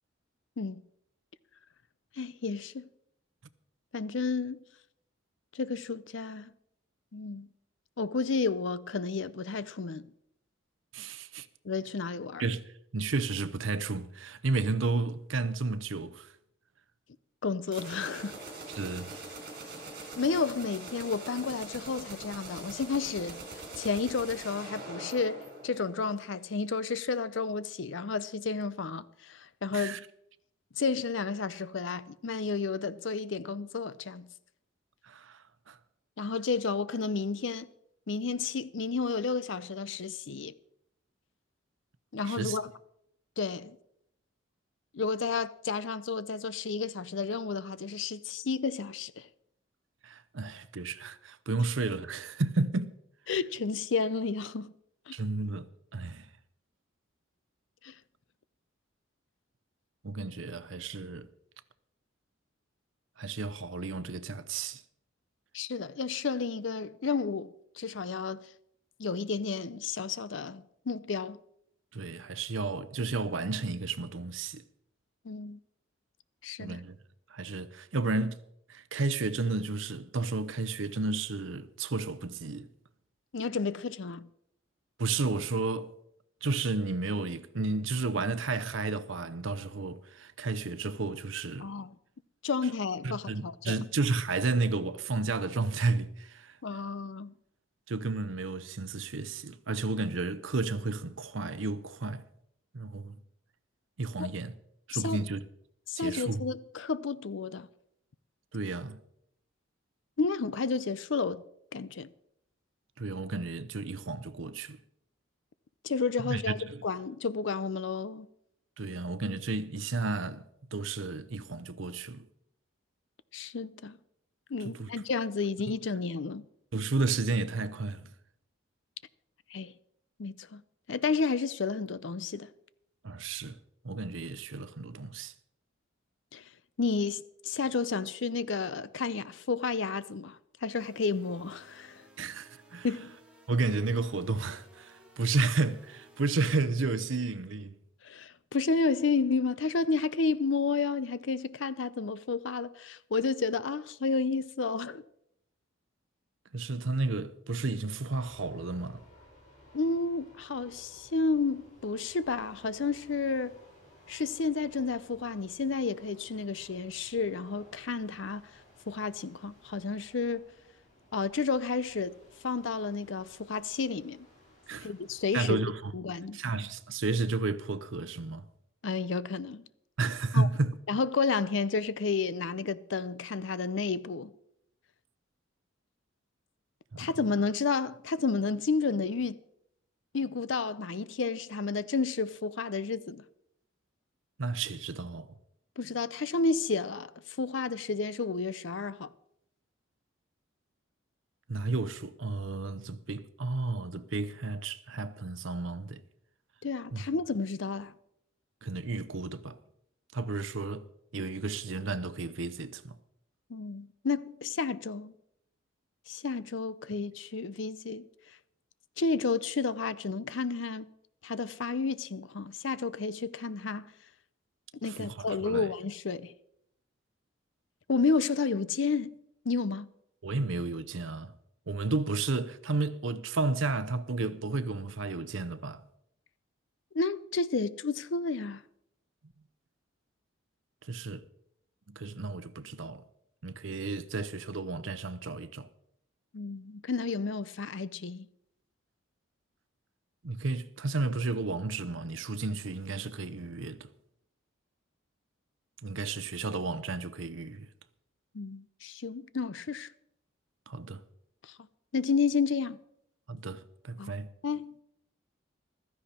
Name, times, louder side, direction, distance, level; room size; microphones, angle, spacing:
voice 1, 2.2-2.9 3.9-4.6 5.5-6.5 7.1-7.5 8.0-10.1 11.6-12.4 17.4-18.4 20.1-30.0 30.8-34.3 36.2-37.7 38.1-40.5 42.1-42.7 43.4-43.8 44.9-49.3 53.3-54.7 55.1-55.2 57.8-57.9 65.5-68.5 69.0-71.4 75.2-75.6 76.4-76.8 83.3-84.3 91.6-91.9 92.4-93.7 96.6-97.3 104.2-104.3 105.0-105.2 105.9-107.7 110.2-111.4 111.7-112.1 115.8-116.6 116.8-118.3 123.3-124.0 124.5-126.4 129.5-129.7 130.2-130.6 130.9-132.5 136.3-136.4 136.8-142.0 142.8-143.2 148.0-155.0 159.7-163.6 164.1-168.4 168.9-170.4 171.1-172.1 172.4-174.3 174.8-175.6 175.9-176.4 178.8-179.6 180.3-180.5 180.9-184.3 187.0-189.4 190.1-193.2 195.8-199.1 206.6-207.9 213.5-215.1 216.1-218.1 219.0-220.9 221.2-223.9 224.8-226.3 227.9-229.1 229.5-229.9 236.9-238.6 246.3-248.3 258.3-259.9 261.9-262.8 264.0-264.1 264.4-264.7, left 4 dB, 80° left, 0.6 m, -31 dB
voice 2, 10.9-11.5 12.4-16.3 18.7-19.3 29.7-30.0 35.0-35.8 42.2-42.6 50.0-52.9 55.1-55.7 55.9-56.3 60.0-61.3 63.2-64.8 71.9-74.6 76.6-77.0 77.3-78.4 78.7-82.7 85.0-85.9 86.4-91.7 93.0-96.6 97.9-102.3 102.7-103.2 104.0-104.5 104.9-105.4 106.0-106.4 108.5-109.0 113.0-114.8 116.2-116.8 118.8-120.4 120.7-122.3 124.6-124.9 125.7-125.8 126.7-128.1 133.0-133.6 133.8-135.3 142.2-142.9 143.5-147.8 156.5-159.0 174.7-174.9 175.3-175.9 176.3-178.5 180.0-180.8 186.9-187.1 194.4-195.4 201.5-206.0 206.9-207.0 208.6-209.6 210.1-210.8 211.1-213.0 224.9-225.7 230.2-231.3 231.7-235.8 240.8-241.2 241.9-243.0 243.4-245.7 250.2-253.9 255.8-257.7 260.7-261.0 263.3-264.3, right 3 dB, 85° right, 0.7 m, -32 dB
sound 1, 17.7-26.3, right 2 dB, 50° right, 4.0 m, -44 dB
sound 2, 140.7-146.6, equal, 5° right, 1.7 m, -58 dB
sound 3, 158.1-175.3, left 1 dB, 35° left, 4.3 m, -58 dB
15.5 x 13.5 x 4.3 m
head